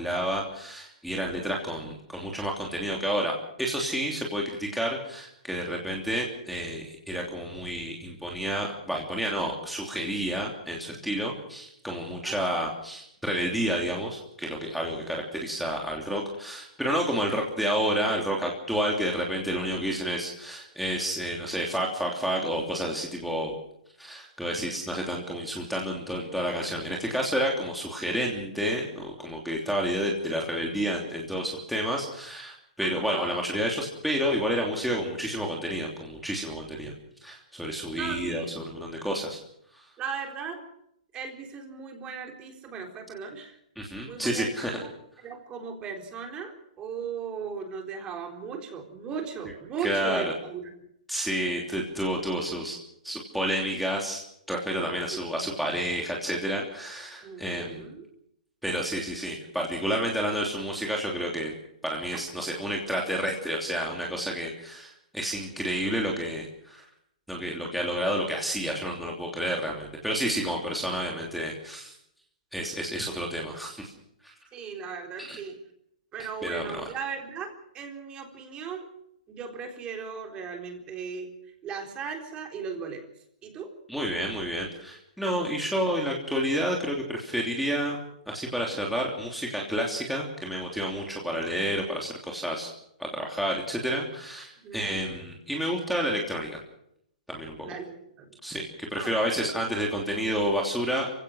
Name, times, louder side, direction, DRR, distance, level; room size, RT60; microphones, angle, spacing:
voice 1, 0.0-23.6 24.0-36.9 37.2-39.4 39.7-39.8 43.8-44.7 49.8-50.2 51.1-52.8 53.0-54.2 54.5-57.8 58.6-61.5 61.8-66.8 67.3-71.9 72.5-73.9 75.2-75.4 76.4-76.9 83.9-88.0 88.3-92.7 93.0-96.6 97.3-97.8 98.4-101.1, equal, ahead, -2 dB, 3.1 m, -30 dB
voice 2, 32.8-33.3 37.9-38.5 40.0-40.6 41.1-43.6 44.0-44.9 45.2-50.7 54.9-55.2 57.2-58.1 62.1-62.2 74.5-75.6 76.1-78.9 79.3-81.3 81.6-83.0 83.4-83.7 94.6-95.0 97.6-98.3 98.9-99.2, right 6 dB, 20° right, 3 dB, 3.9 m, -37 dB
26.5 x 16.5 x 6.3 m, 0.74 s
hypercardioid pair, 145°, 4 cm